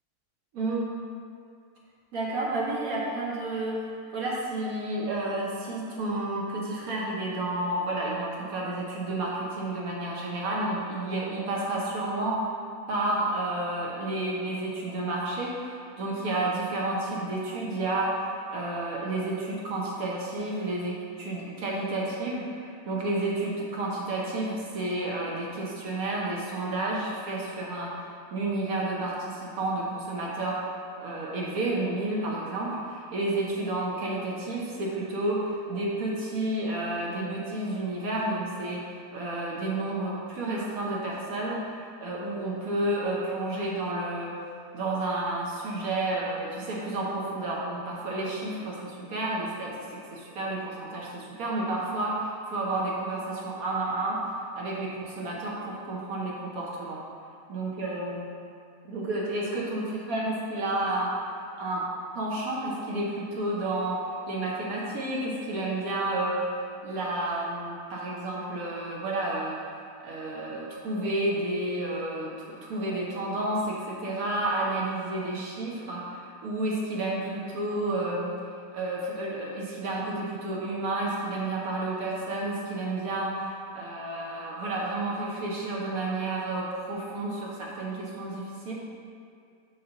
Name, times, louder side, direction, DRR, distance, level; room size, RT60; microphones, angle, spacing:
voice 1, 2.1-3.8 4.1-12.4 12.9-30.6 31.0-44.3 44.7-49.8 50.1-54.2 54.5-57.0 57.5-58.3 58.9-61.1 61.6-61.9 62.1-66.4 66.8-69.6 70.0-72.3 72.6-78.3 78.7-88.7, right 2 dB, 60° right, -4 dB, 1.0 m, -31 dB
6.6 x 2.8 x 5.5 m, 2.3 s
omnidirectional pair, 2.2 m